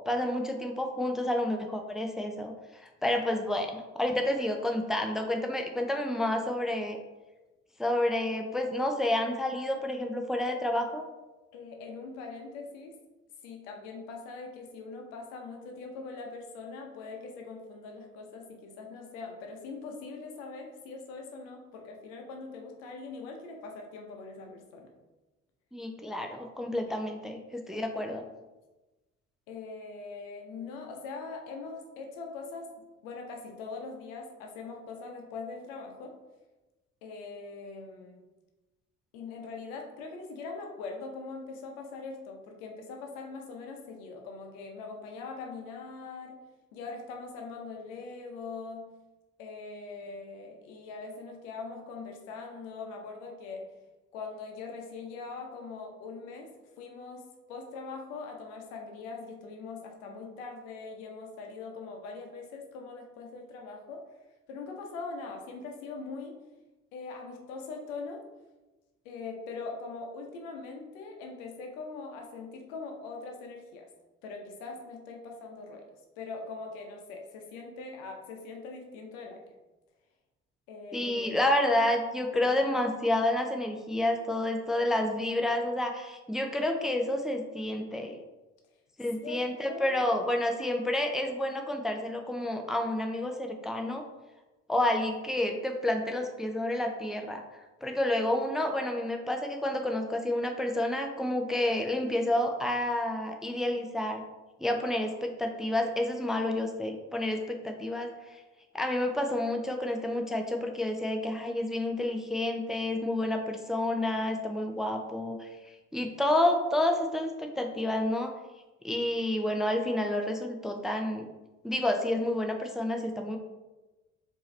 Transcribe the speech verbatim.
pasan mucho tiempo juntos, a lo mejor es eso. Pero, pues, bueno, ahorita te sigo contando. Cuéntame cuéntame más sobre sobre, pues, no sé, ¿han salido, por ejemplo, fuera de trabajo? Eh, en un paréntesis, sí, también pasa de que si uno pasa mucho tiempo con la persona, puede que se confundan las cosas y quizás no sean, pero es imposible saber si eso es o no, porque al final cuando te gusta alguien, igual quieres pasar tiempo con esa persona. Sí, claro, completamente, estoy de acuerdo. Eh, no, o sea, hemos hecho cosas, bueno, casi todos los días hacemos cosas después del trabajo. em, Y en realidad creo que ni siquiera me acuerdo cómo empezó a pasar esto, porque empezó a pasar más o menos seguido, como que me acompañaba a caminar y ahora estamos armando el Lego, eh, y a veces nos quedábamos conversando. Me acuerdo que cuando yo recién llevaba como un mes, fuimos post trabajo a tomar sangrías y estuvimos hasta muy tarde y hemos salido como varias veces como después del trabajo, pero nunca ha pasado nada, siempre ha sido muy eh, amistoso el tono. Eh, pero como últimamente empecé como a sentir como otras energías, pero quizás me estoy pasando rollos, pero como que no sé, se siente, ah, se siente distinto el aire. Sí, la Eh, verdad, yo creo demasiado en las energías, todo esto de las vibras, o sea, yo creo que eso se siente, se siente, ¿Cierto? pero bueno, siempre es bueno contárselo como a un amigo cercano o alguien que te plante los pies sobre la tierra, porque luego uno, bueno, a mí me pasa que cuando conozco así a una persona, como que le empiezo a idealizar y a poner expectativas, eso es malo, yo sé, poner expectativas. A mí me pasó mucho con este muchacho porque yo decía de que, ay, es bien inteligente, es muy buena persona, está muy guapo y todo, todas estas expectativas, ¿no? Y bueno, al final no resultó tan, digo, sí es muy buena persona, sí está muy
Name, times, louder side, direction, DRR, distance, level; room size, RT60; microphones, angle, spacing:
voice 1, 0.1-2.5 3.0-7.0 7.8-11.0 25.7-27.4 27.7-28.2 80.9-88.2 89.0-94.0 94.7-97.4 97.8-104.2 104.6-108.1 108.7-115.5 115.9-118.3 118.8-121.2 121.6-123.4, left 1 dB, ahead, 3 dB, 0.5 m, -29 dB
voice 2, 11.5-13.0 13.4-24.9 27.7-28.2 29.5-36.2 37.0-38.2 39.1-46.4 46.7-48.9 49.4-53.7 54.1-64.0 64.5-66.3 66.9-68.2 69.0-73.9 74.2-75.8 76.2-79.4 80.7-81.3 89.2-90.0, left 4 dB, 75° left, 2 dB, 0.8 m, -42 dB
4.6 x 2.9 x 3.2 m, 1.1 s
hypercardioid pair, 55°, 39 cm